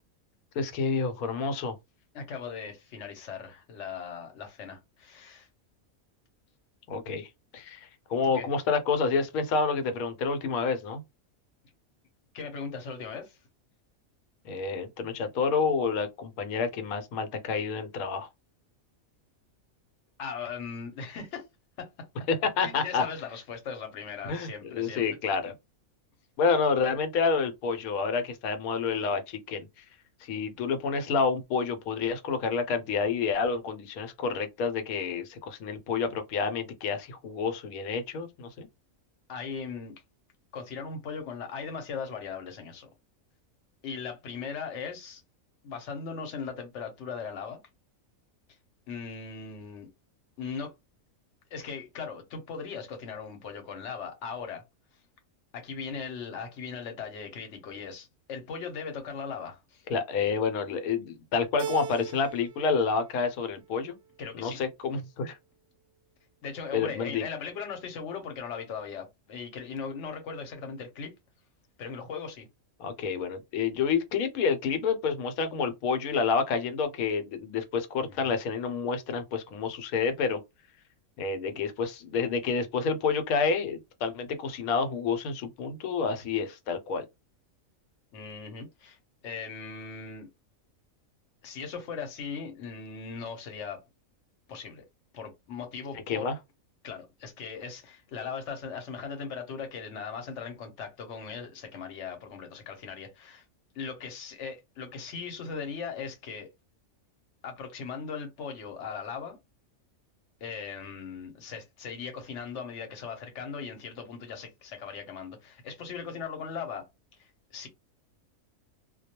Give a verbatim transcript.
Entonces, ¿qué viejo formoso? Acabo de finalizar la, la cena. Ok. ¿Tú ¿Cómo, qué? cómo están las cosas? ¿Ya has pensado lo que te pregunté la última vez, no? ¿Qué me preguntas la última vez? Eh, ¿Trocha Toro o la compañera que más mal te ha caído en el trabajo? Ah, em, ya sabes la respuesta, es la primera, siempre, Sí, siempre, claro. siempre. Bueno, no, realmente era lo del pollo, ahora que está de moda lo del lava chicken. Si tú le pones lava a un pollo, podrías colocar la cantidad ideal o en condiciones correctas de que se cocine el pollo apropiadamente y quede así jugoso y bien hecho, no sé. Hay, em, cocinar un pollo con la... Hay demasiadas variables en eso. Y la primera es, basándonos en la temperatura de la lava, mm, no... Es que, claro, tú podrías cocinar un pollo con lava. Ahora, aquí viene el, aquí viene el detalle crítico y es, ¿el pollo debe tocar la lava? Cla- eh, bueno, le- eh, tal cual como aparece en la película, la lava cae sobre el pollo. Creo que No sí. sé cómo, De hecho, pero hombre, en, en la película no estoy seguro porque no la vi todavía. Y, que- y no, no recuerdo exactamente el clip, pero en el juego sí. ok, bueno, eh, yo vi el clip y el clip pues muestra como el pollo y la lava cayendo, que de- después cortan la escena y no muestran pues cómo sucede, pero eh, de que después, de, de que después el pollo cae totalmente cocinado, jugoso en su punto, así es, tal cual. Ujú. Em, si eso fuera así, mm, no sería posible. Por Se motivo, por... quema. Claro, es que es la lava está a semejante temperatura que nada más entrar en contacto con él se quemaría por completo, se calcinaría. Lo que, s- eh, lo que sí sucedería es que aproximando el pollo a la lava, em, se, se iría cocinando a medida que se va acercando y en cierto punto ya se, se acabaría quemando. ¿Es posible cocinarlo con lava? Sí.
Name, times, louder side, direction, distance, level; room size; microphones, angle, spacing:
voice 1, 0.6-1.7 6.9-11.0 14.4-18.3 22.3-23.0 24.3-25.5 26.4-29.7 30.2-38.7 59.9-64.0 64.3-65.4 66.7-67.2 72.8-80.4 81.2-87.0 96.1-96.3, left 5 dB, 85° left, 1.0 m, -29 dB
voice 2, 2.1-5.5 8.2-8.5 12.3-13.4 20.2-21.4 21.8-21.9 22.6-25.2 39.3-39.9 40.5-42.9 43.8-45.2 45.6-47.6 48.9-49.9 50.4-50.7 51.5-54.6 55.5-59.9 64.2-64.6 66.4-71.1 71.8-72.5 78.0-78.3 88.1-89.0 89.2-90.3 91.4-93.8 94.5-94.8 95.1-96.3 96.8-103.4 103.7-106.5 107.4-109.4 110.4-116.9 117.2-117.7, left 6 dB, 60° left, 1.0 m, -39 dB
Keyboard (musical), 61.6-62.7 63.0-63.8, right 7 dB, 75° right, 0.5 m, -39 dB
2.2 x 2.2 x 2.8 m
omnidirectional pair, 1.5 m